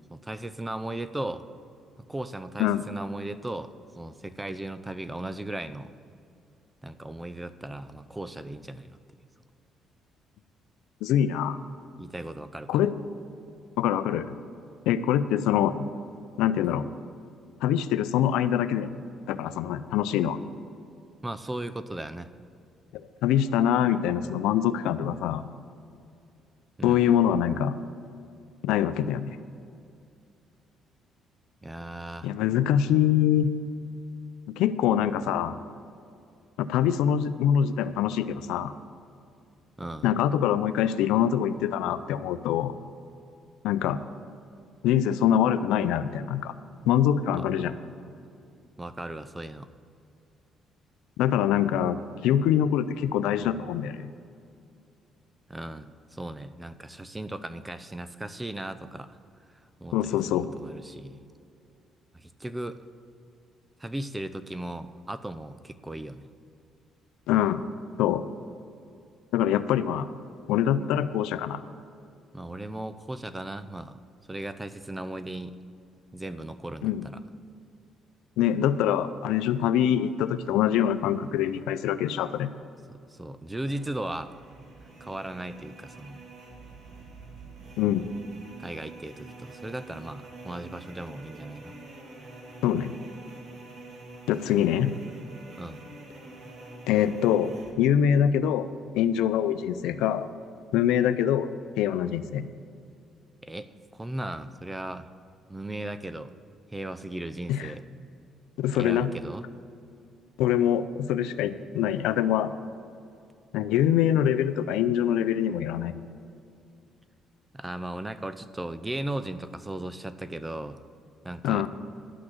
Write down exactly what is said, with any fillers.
その大切な思い出と後者の大切な思い出と、うん、その世界中の旅が同じぐらいのなんか思い出だったら、まあ、後者でいいんじゃないのっていう。むずいな。言いたいことわかるか。これわかるわかる。えこれってそのなんていうんだろう、旅してるその間だけでだからその、ね、楽しいのはまあそういうことだよね。旅したなみたいなその満足感とかさ、そういうものはなんかないわけだよね。いやー、いや難しい。結構なんかさ、旅そのもの自体も楽しいけどさ、うん、なんか後から思い返していろんなとこ行ってたなって思うと、なんか人生そんな悪くないなみたいな、なんか満足感上がるじゃん。わかるわ、そういうの。だからなんか記憶に残るって結構大事だと思うんだよね。うん、そうね。なんか写真とか見返して懐かしいなとか思ったりすることもあるし、結局旅してる時も後も結構いいよね。うん、そう。だからやっぱりまあ俺だったら後者かな。まあ俺も後者かな。まあそれが大切な思い出に全部残るんだったら。うん、ね、だったらあれでしょ、旅行った時と同じような感覚で見返せるわけでしょ、後で。そうそう、充実度は変わらないというか、その、うん、海外行ってる時と、それだったらまあ同じ場所でもいいんじゃないか。そうね。じゃあ次ね。うん。えー、っと有名だけど炎上が多い人生か、無名だけど平和な人生。え、こんなん、そりゃ無名だけど平和すぎる人生それなけど、俺もそれしかない。あ、でもまあ有名のレベルとか炎上のレベルにもよらない。あ、まあなんか俺ちょっと芸能人とか想像しちゃったけど、なんか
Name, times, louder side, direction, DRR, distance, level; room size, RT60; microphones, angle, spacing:
voice 1, 0.1-1.4 2.1-5.9 6.8-9.0 12.0-12.8 21.2-22.3 26.8-27.1 31.6-32.3 39.8-40.1 47.3-47.5 48.8-49.7 55.5-59.2 59.8-61.2 62.1-62.8 63.8-66.2 72.3-74.0 74.3-75.6 76.1-77.2 82.9-84.3 85.0-86.2 88.6-91.7 95.6-95.8 103.4-103.7 103.9-105.1 105.5-106.3 106.7-107.8 108.7-109.4 117.5-120.8 121.2-121.6, right 1 dB, 15° right, 13 dB, 0.5 m, -37 dB
voice 2, 11.0-11.6 12.7-12.9 13.8-14.3 14.9-15.9 16.4-16.9 17.6-19.0 19.3-20.4 22.9-25.5 26.8-27.8 28.6-29.4 32.2-33.5 34.5-35.6 36.6-38.7 40.0-42.7 43.6-44.0 44.8-46.5 46.9-47.7 51.2-52.0 52.2-54.1 59.9-60.5 67.3-67.6 68.0-68.2 69.3-70.1 70.5-71.6 76.8-77.0 78.4-82.5 87.8-88.1 92.6-92.9 94.3-94.9 96.9-98.7 98.9-100.3 100.7-101.5 101.8-102.5 107.5-107.6 108.6-109.1 110.4-112.5 113.5-115.9 121.4-121.7, left 10 dB, 90° left, 12 dB, 0.4 m, -24 dB
sound 1, 83.6-97.7, right 2 dB, 60° right, 2.1 m, -46 dB
12.0 x 6.2 x 7.8 m, 2.5 s
cardioid pair, 95°, 0 cm